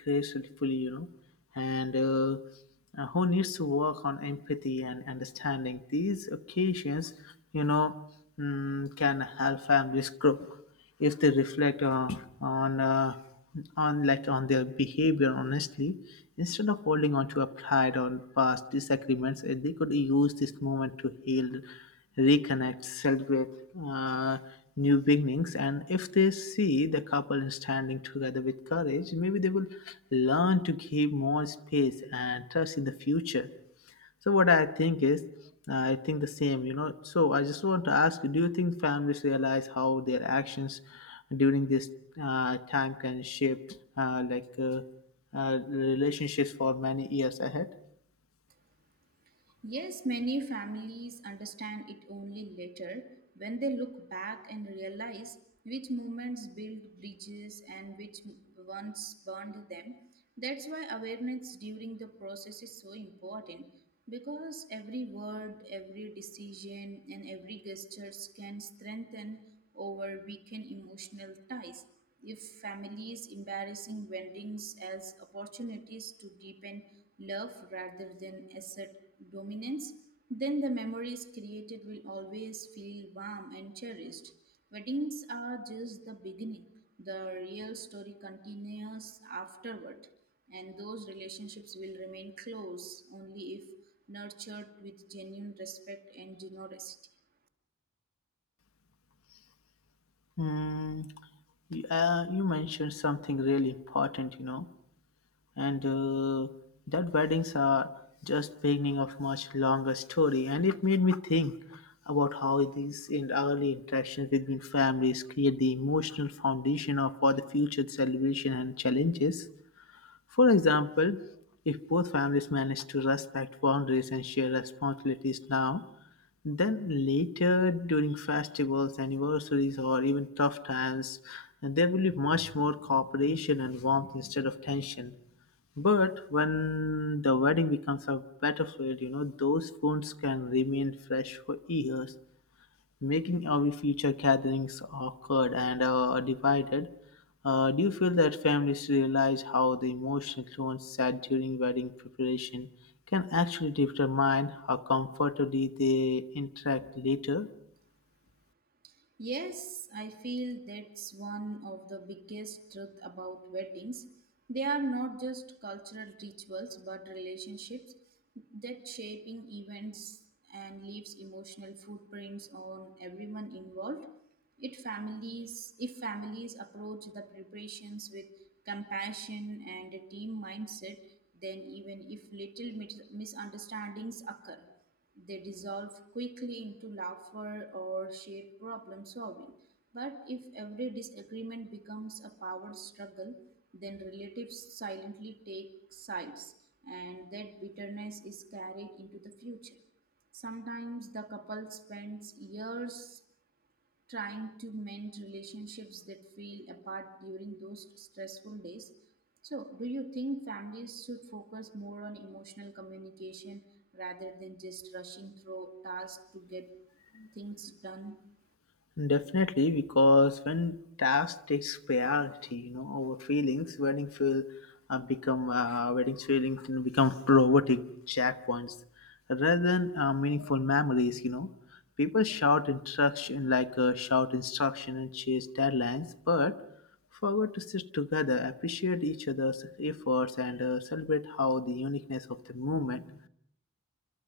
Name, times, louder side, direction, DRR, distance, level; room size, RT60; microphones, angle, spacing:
voice 1, 0.1-1.1 1.5-2.4 2.9-7.1 7.5-7.9 8.4-10.5 11.0-13.2 13.5-21.9 22.2-24.4 24.8-33.5 34.3-35.2 35.7-41.9 42.2-43.6 44.0-44.8 45.3-47.7 100.4-101.1 101.7-104.7 105.6-106.5 106.9-107.9 108.2-111.8 112.1-119.4 120.3-121.2 121.7-125.8 126.4-135.1 135.8-142.1 143.0-146.9 147.4-151.9 152.2-152.7 153.1-157.5 217.1-217.3 219.0-224.5 224.9-228.7 229.3-231.5 232.0-236.5 237.2-243.3, left 3 dB, 85° left, 13 dB, 1.2 m, -28 dB
voice 2, 49.6-55.4 55.6-59.9 60.4-63.7 64.1-69.4 69.7-71.8 72.2-76.8 77.2-78.9 79.2-79.9 80.3-84.3 84.7-86.7 87.0-90.0 90.5-93.7 94.1-97.0 158.8-164.1 164.5-167.9 168.4-170.2 170.4-174.1 174.6-178.3 178.7-181.0 181.3-184.7 185.2-189.5 189.9-193.4 193.7-196.5 196.8-199.8 200.3-203.2 204.1-208.9 209.4-213.6 213.9-216.6 217.3-218.2, right 2 dB, 45° right, 7 dB, 2.3 m, -40 dB
29.0 x 26.0 x 5.3 m, 0.63 s
head